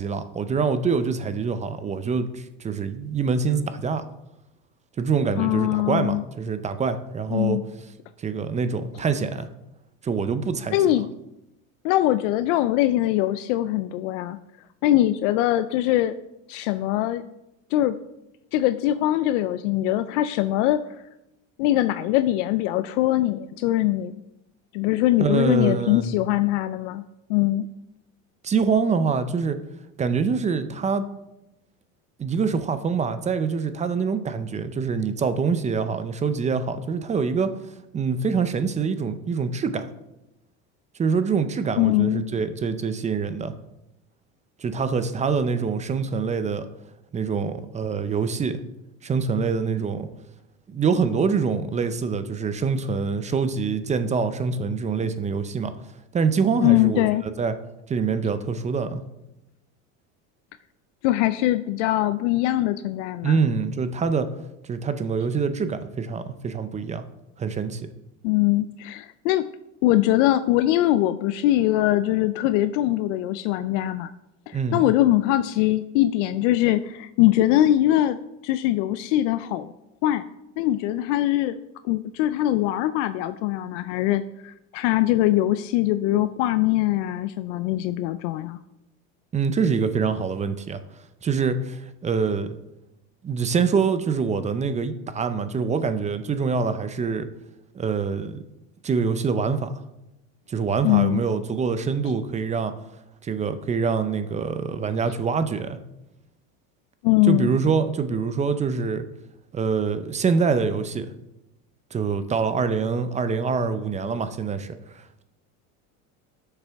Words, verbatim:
了，我就让我队友去采集就好了，我就就是一门心思打架，就这种感觉，就是打怪嘛，就是打怪，然后这个那种探险，就我就不采集。那你，那我觉得这种类型的游戏有很多呀。那你觉得就是什么？就是这个饥荒这个游戏，你觉得它什么那个哪一个点比较戳你？就是你，就比如说你不是说你挺喜欢它的吗？呃、嗯，饥荒的话，就是感觉就是它。一个是画风吧，再一个就是它的那种感觉，就是你造东西也好，你收集也好，就是它有一个嗯非常神奇的一种一种质感，就是说这种质感我觉得是最、嗯、最最吸引人的，就是它和其他的那种生存类的那种呃游戏，生存类的那种有很多这种类似的，就是生存、收集、建造、生存这种类型的游戏嘛，但是饥荒还是我觉得在这里面比较特殊的。嗯就还是比较不一样的存在嘛。嗯，就是它的，就是它整个游戏的质感非常非常不一样，很神奇。嗯，那我觉得我因为我不是一个就是特别重度的游戏玩家嘛，嗯，那我就很好奇一点，就是你觉得一个就是游戏的好坏，那你觉得它是就是它的玩法比较重要呢，还是它这个游戏就比如说画面呀、啊、什么那些比较重要？嗯，这是一个非常好的问题啊，就是，呃，就先说就是我的那个答案嘛，就是我感觉最重要的还是，呃，这个游戏的玩法，就是玩法有没有足够的深度，可以让这个可以让那个玩家去挖掘。就比如说，就比如说，就是呃，现在的游戏，就到了二零二零二五年了嘛，现在是。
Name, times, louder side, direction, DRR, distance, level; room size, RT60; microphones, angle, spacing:
voice 1, 0.0-4.0 5.0-7.6 8.2-9.5 10.0-10.8 25.2-26.1 28.4-29.6 30.0-31.1 32.2-37.5 37.9-39.9 41.0-43.5 44.6-46.7 47.1-48.6 49.0-50.1 50.7-55.7 56.1-57.0 57.4-57.5 57.9-59.0 63.2-64.3 64.6-67.0 67.4-67.9 74.5-74.8 89.3-90.8 91.2-92.6 93.2-97.3 97.7-98.4 98.8-99.7 100.5-102.7 103.2-105.8 107.3-109.0 109.5-111.1 111.9-115.2, right 5 dB, 20° right, 10 dB, 0.5 m, -25 dB
voice 2, 5.4-6.2 7.3-7.6 10.7-11.1 11.8-14.4 14.8-16.1 16.5-17.2 17.7-18.0 18.5-21.0 21.6-24.2 24.7-27.0 27.3-27.7 41.8-42.2 56.6-57.2 61.0-63.4 68.2-69.5 69.8-74.1 74.5-79.7 80.0-80.2 80.6-81.6 81.8-88.6 100.8-101.2 107.0-107.5, left 14 dB, 80° left, 12 dB, 0.5 m, -22 dB
12.0 x 6.7 x 3.5 m, 0.90 s
supercardioid pair, 130°, 36 cm